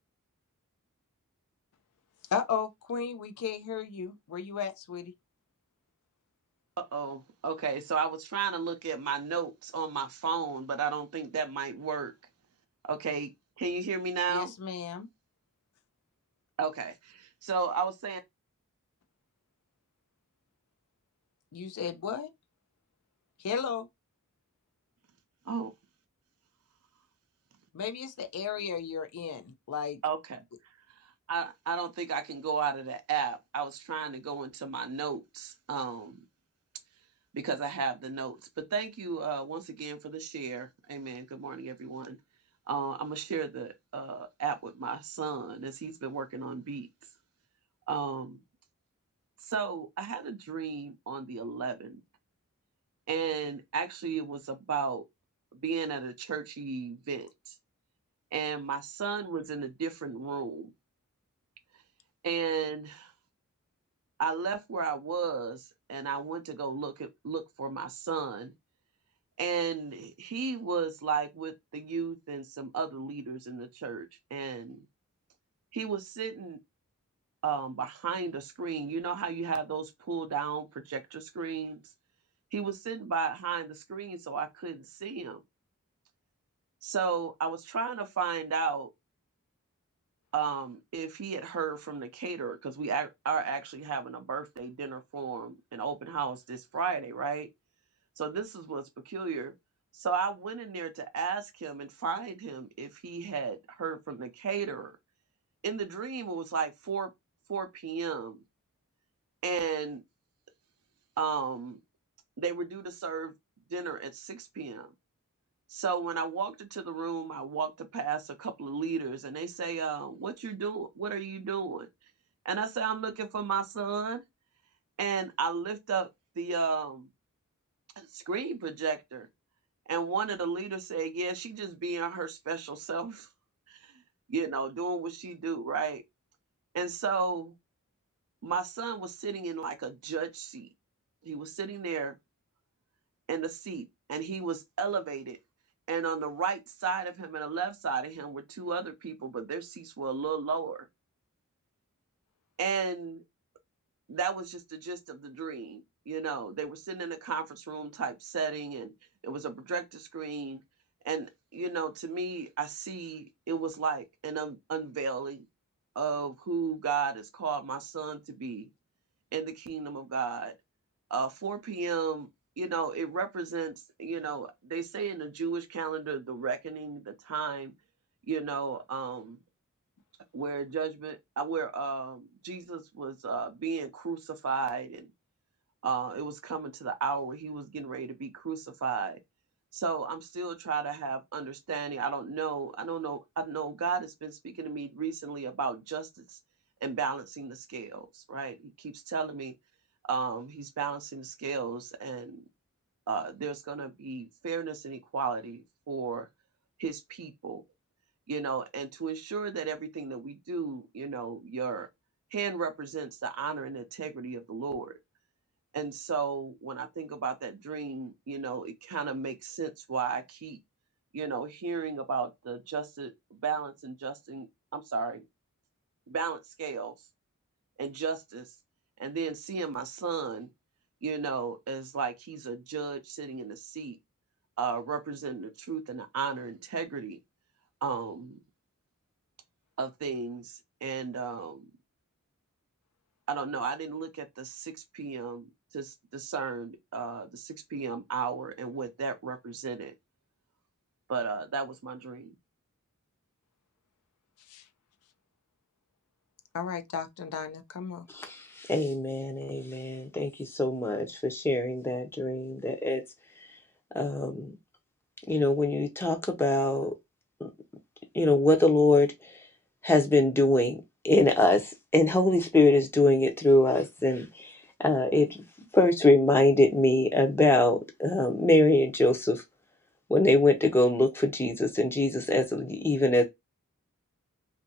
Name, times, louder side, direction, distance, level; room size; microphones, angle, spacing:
voice 1, 2.3-5.1 14.3-15.1 21.5-22.3 23.4-23.9 27.7-30.0 254.5-254.6 256.5-258.1, left 7 dB, 85° left, 0.4 m, -34 dB
voice 2, 6.8-12.1 12.9-13.3 13.6-14.5 16.6-18.2 25.5-25.7 30.0-30.4 31.3-36.2 37.3-42.2 42.7-46.9 47.9-48.4 49.5-52.0 53.1-55.0 55.5-57.3 58.3-60.7 62.2-63.1 64.2-65.6 65.9-68.5 69.4-74.8 75.7-76.6 77.4-81.8 82.5-85.4 86.8-88.9 90.3-97.5 98.2-99.5 99.9-104.9 105.6-107.1 107.5-108.4 109.4-110.0 111.2-111.8 112.4-113.3 113.7-114.9 115.7-121.9 122.4-124.2 125.0-126.1 126.4-127.1 128.0-129.3 129.9-133.3 133.7-133.8 134.3-136.0 136.7-137.5 138.4-140.7 141.2-142.1 143.3-145.4 145.9-150.9 152.6-153.2 154.1-158.9 159.2-160.6 161.0-165.5 166.0-168.7 169.3-170.5 171.1-172.3 172.6-177.7 178.3-179.4 180.3-185.1 185.8-189.2 189.7-196.4 196.8-199.5 200.1-202.4 203.1-206.3 206.8-207.6 208.3-211.9 212.3-214.9 215.7-220.6 221.1-224.5 224.7-225.2 226.1-226.9 227.8-228.5 229.0-230.5 231.0-234.0 234.6-237.2 237.8-238.4 239.8-241.7 243.3-249.9 251.1-252.3, right 5 dB, 75° right, 0.5 m, -34 dB
voice 3, 258.1-263.0 263.9-264.5 265.3-266.9 268.1-269.1 269.8-270.8 271.0-274.5 274.8-275.3 275.7-279.4 280.1-283.2, left 2 dB, 10° left, 0.5 m, -23 dB
2.6 x 2.5 x 2.6 m
head